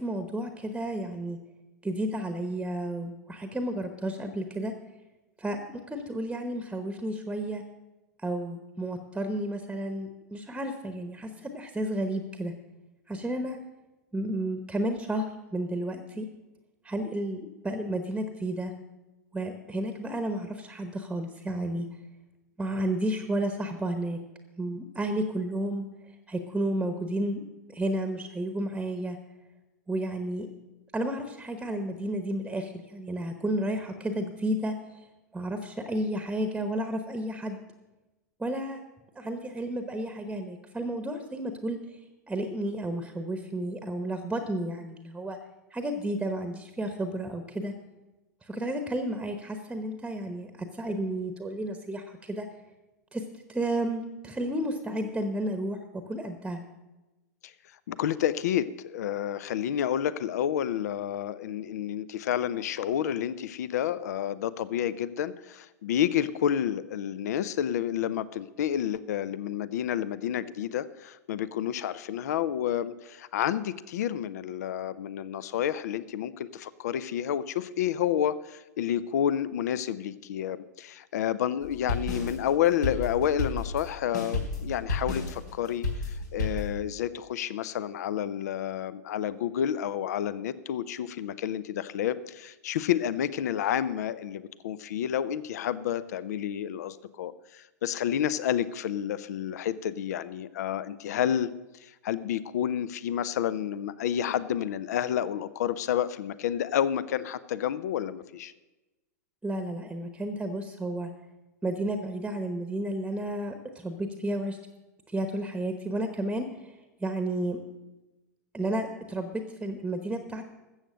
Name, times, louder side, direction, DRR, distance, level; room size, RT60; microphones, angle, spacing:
voice 1, 0.0-1.4 1.8-4.7 5.4-7.6 8.2-12.5 13.1-13.6 14.1-16.3 16.8-18.7 19.3-21.9 22.6-24.2 24.6-25.9 26.3-27.4 27.7-29.2 29.9-30.5 30.9-35.0 35.3-37.6 38.4-38.8 39.1-42.0 42.3-45.4 45.7-47.7 48.4-52.5 53.1-56.6 109.4-111.1 111.6-114.6 115.1-117.6 118.5-120.4, right 1 dB, 10° right, 7 dB, 1.0 m, -32 dB
voice 2, 57.9-101.5 101.8-108.5, left 10 dB, 65° left, 17 dB, 0.5 m, -30 dB
sound 1, 81.6-86.7, left 3 dB, 85° left, 3.7 m, -32 dB
13.5 x 7.9 x 6.3 m, 1.1 s
figure-of-eight pair, 100°, 10 cm